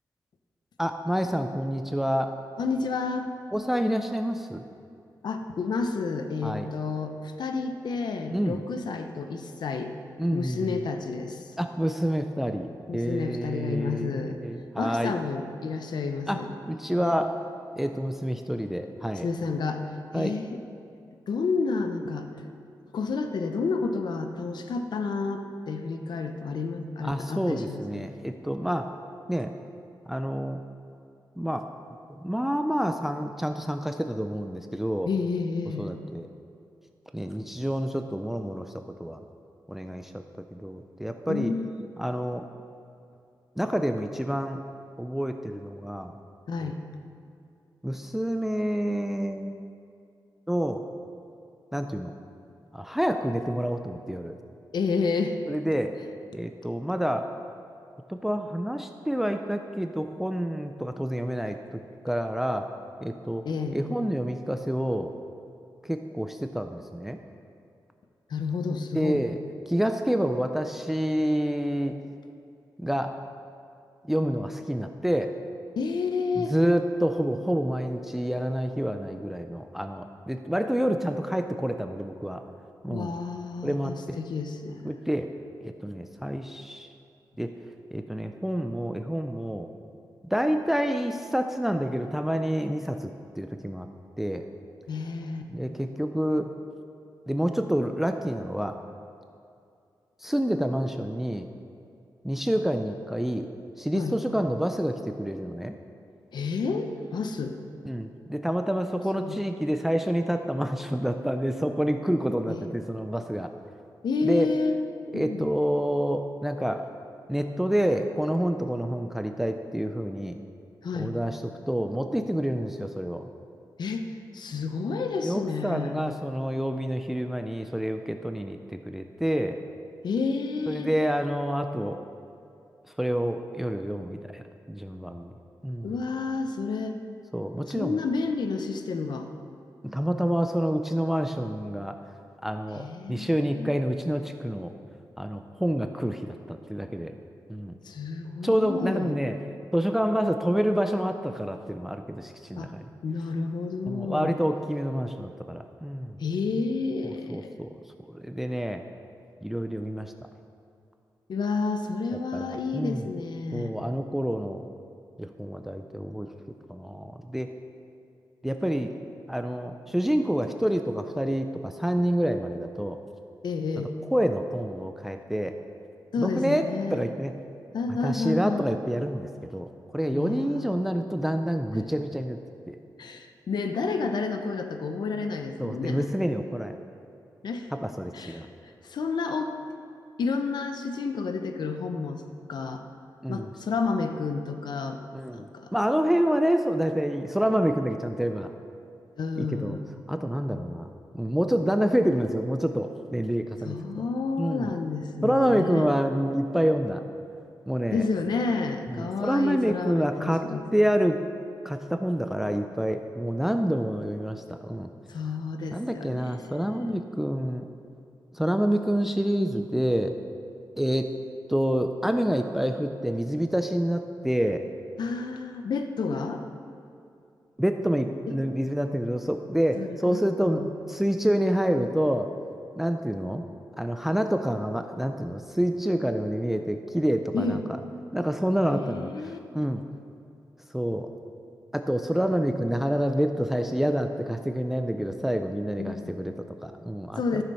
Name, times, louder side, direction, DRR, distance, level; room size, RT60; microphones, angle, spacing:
voice 1, 0.8-2.3 3.5-4.6 6.4-6.7 8.3-8.6 10.2-10.8 11.6-15.1 16.3-16.4 16.7-17.4 17.7-19.3 20.1-20.3 27.0-28.9 29.3-29.5 30.1-30.6 31.4-31.6 32.1-35.1 35.8-36.3 37.1-38.7 39.0-39.2 39.7-40.2 40.5-41.5 42.0-42.4 43.6-44.6 45.0-46.1 46.6-46.7 47.8-49.6 50.5-50.8 51.7-52.1 52.7-54.4 55.5-56.0 56.3-57.3 58.1-62.7 63.0-63.4 63.7-65.1 65.8-67.2 68.9-69.4 69.7-71.9 72.8-73.1 74.0-75.3 76.4-82.4 82.8-83.2 83.6-84.2 84.8-85.3 85.6-86.9 87.4-87.5 87.9-89.7 90.3-93.9 94.2-94.4 95.5-96.5 97.3-98.7 100.2-101.5 102.2-103.5 103.8-105.7 107.8-113.5 114.2-114.5 115.1-116.8 117.3-120.4 120.9-123.3 125.2-129.6 130.7-132.0 133.0-134.4 134.7-135.3 135.6-135.9 137.3-138.0 139.8-142.0 142.4-144.7 145.2-147.1 147.5-147.8 148.4-149.4 149.7-152.9 153.9-156.2 157.3-157.8 158.0-158.8 159.4-160.1 162.3-163.1 163.5-164.7 165.2-166.3 166.7-167.5 168.4-168.9 169.3-173.0 174.1-175.6 176.2-177.3 178.0-179.7 179.9-182.4 182.7-182.8 185.6-186.8 187.8-188.5 193.2-193.5 195.1-198.5 199.4-199.8 200.1-200.9 201.1-203.8 204.4-204.7 205.2-207.0 207.7-208.0 208.9-210.4 210.7-211.2 211.6-214.9 215.7-217.6 218.3-220.1 220.8-221.1 221.5-224.6 227.6-232.3 232.8-233.4 233.8-237.6 238.1-239.8 240.7-241.1 241.7-247.4, equal, 5° right, 6 dB, 0.5 m, -28 dB
voice 2, 2.6-3.3 5.2-9.9 10.3-11.5 12.9-14.4 14.8-16.5 17.0-17.1 19.2-19.9 20.1-20.6 21.3-22.3 22.9-28.1 35.0-36.0 41.3-41.7 46.5-46.8 54.7-55.4 63.4-63.8 68.3-69.2 75.8-76.5 82.9-84.9 94.9-95.5 103.9-104.2 106.3-107.6 109.3-109.4 112.5-112.6 114.0-114.8 115.1-115.5 120.8-121.1 123.8-125.9 130.0-130.9 135.8-137.0 137.7-139.3 142.8-143.7 147.8-149.1 152.6-152.7 153.0-154.4 156.2-157.5 161.3-163.7 173.4-173.9 176.1-177.0 177.7-178.7 180.1-180.7 183.0-186.1 187.4-187.7 188.1-189.5 190.2-192.2 192.5-192.8 193.3-195.0 195.3-195.7 199.2-199.8 203.6-205.9 207.9-210.7 215.1-216.4 216.7-217.1 225.0-226.4 228.3-228.4 229.7-230.7 237.3-237.6 238.7-239.4 245.8-246.2 247.2-247.4, left 4 dB, 70° left, 6 dB, 0.8 m, -30 dB
13.0 x 7.3 x 5.6 m, 2.4 s
wide cardioid pair, 115°, 8 cm